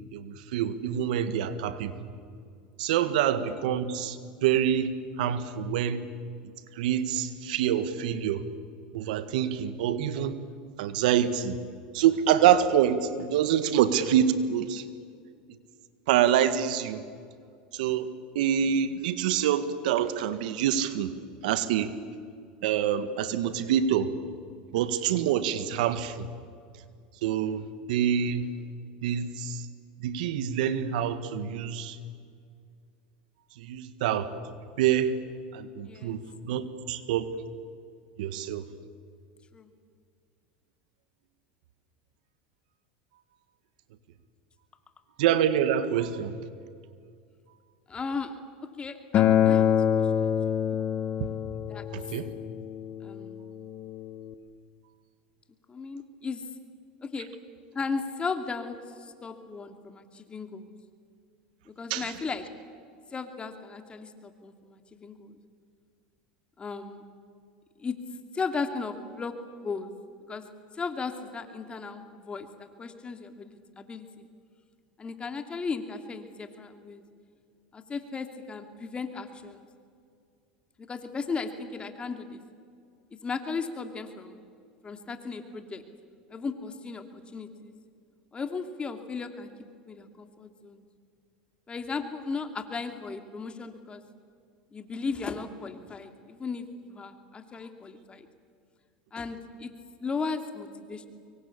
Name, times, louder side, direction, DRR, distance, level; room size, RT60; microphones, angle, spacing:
voice 1, 0.1-2.1 2.8-6.1 6.7-8.4 8.9-10.4 10.8-11.6 11.9-14.9 16.1-17.0 17.7-18.1 18.4-21.1 21.4-22.0 22.6-24.1 24.7-26.3 27.2-28.5 29.0-29.7 30.0-32.0 33.6-34.3 34.8-35.1 35.5-37.3 38.2-38.7 45.2-46.4 51.9-52.3 61.9-62.1, right 9 dB, 75° right, 12 dB, 1.8 m, -26 dB
voice 2, 35.8-36.2 39.5-39.7 47.9-48.4 48.8-50.3 50.6-50.8 51.7-51.9 53.0-53.4 55.7-56.5 57.0-57.3 57.7-60.7 61.7-62.5 63.1-65.4 66.6-67.0 67.8-69.4 69.6-69.9 70.3-70.4 70.7-74.3 75.0-77.0 77.7-79.6 80.8-82.4 83.2-84.4 84.8-85.8 86.3-87.8 88.3-89.5 89.9-90.8 91.7-94.0 94.7-98.3 99.1-99.7 100.0-101.1, left 4 dB, 25° left, 8 dB, 2.6 m, -36 dB
Acoustic guitar, 49.1-54.3, left 9 dB, 45° left, 1.9 m, -26 dB
24.5 x 23.5 x 8.6 m, 2.3 s
hypercardioid pair, 100°, 4 cm